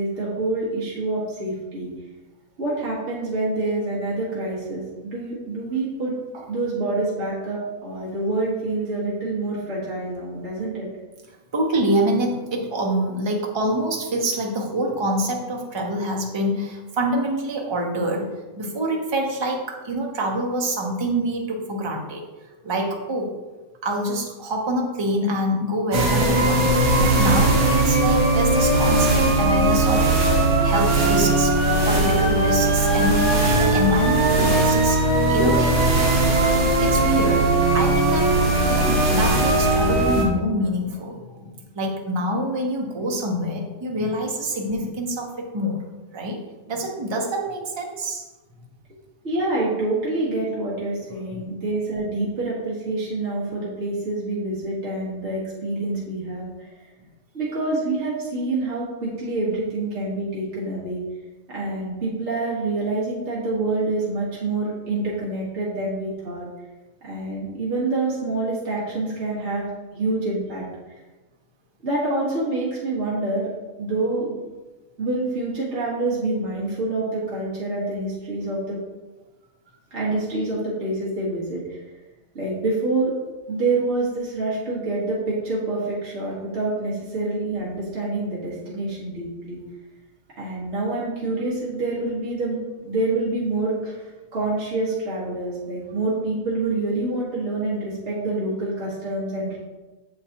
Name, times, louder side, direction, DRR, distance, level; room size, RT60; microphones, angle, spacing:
voice 1, 0.0-1.9 2.6-6.1 6.5-10.9 34.3-34.4 35.4-35.5 49.2-56.7 57.3-61.0 61.5-66.5 67.0-69.7 69.9-71.0 71.8-73.5 73.8-74.4 75.0-78.8 79.9-81.8 82.3-83.1 83.5-89.6 90.4-99.6, right 2 dB, 50° right, -7 dB, 1.7 m, -27 dB
voice 2, 11.5-18.3 18.6-22.2 22.6-23.3 23.8-30.1 30.6-31.6 31.8-35.0 35.3-35.7 36.8-45.8 46.1-46.4 46.7-48.2 51.3-51.5, right 1 dB, 25° right, 1 dB, 0.6 m, -26 dB
sound 1, 25.9-40.2, right 2 dB, 80° right, 1.5 m, -19 dB
7.1 x 4.7 x 2.8 m, 1.2 s
omnidirectional pair, 1.5 m